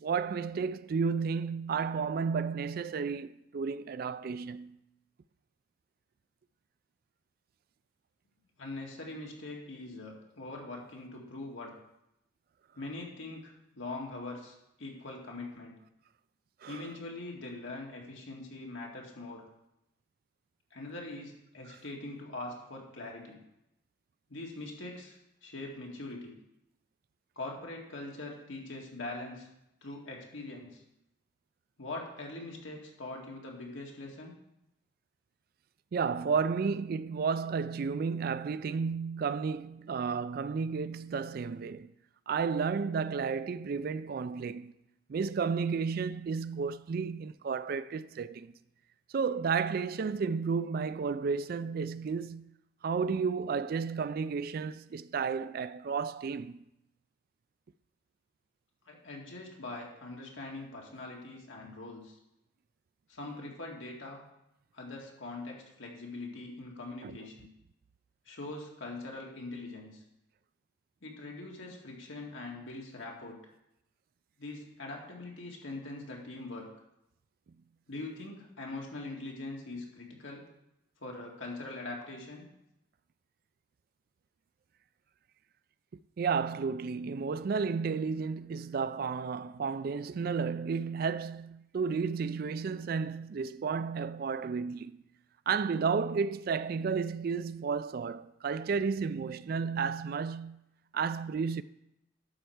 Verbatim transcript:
What mistakes do you think are common but necessary during adaptation? Unnecessary mistake is uh, overworking to prove worth. Many think long hours equal commitment. Eventually, they learn efficiency matters more. Another is hesitating to ask for clarity. These mistakes shape maturity. Corporate culture teaches balance through experience. What early mistakes taught you the biggest lesson? Yeah, for me, it was assuming everything communi- uh, communicates the same way. I learned the clarity prevent conflict. Miscommunication is costly in corporate settings. So that lessons improve my collaboration skills. How do you adjust communications style across team? I adjust by understanding personalities and roles. Some prefer data, others context flexibility in communication. Shows cultural intelligence. It reduces friction and builds rapport. This adaptability strengthens the teamwork. Do you think emotional intelligence is critical for uh, cultural adaptation? Yeah, absolutely. Emotional intelligence is the fou- foundational. It helps to read situations and respond appropriately. And without its technical skills fall short. Culture is emotional as much as pre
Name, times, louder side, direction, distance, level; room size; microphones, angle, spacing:
voice 1, 0.0-4.8 16.6-16.8 35.9-41.9 42.3-44.7 45.1-48.5 49.1-52.5 52.8-56.6 67.0-67.2 86.2-95.0 95.5-100.6 100.9-101.6, right 5 dB, 50° right, 0.3 m, -32 dB
voice 2, 8.6-11.7 12.7-15.8 16.7-19.4 20.7-23.4 24.3-26.4 27.4-29.5 29.8-30.8 31.8-34.3 58.9-62.2 63.1-64.2 64.7-67.5 68.3-70.0 71.0-73.4 74.4-76.7 77.9-80.5 81.0-82.4, left 2 dB, 90° left, 2.1 m, -42 dB
11.0 x 6.4 x 4.5 m
head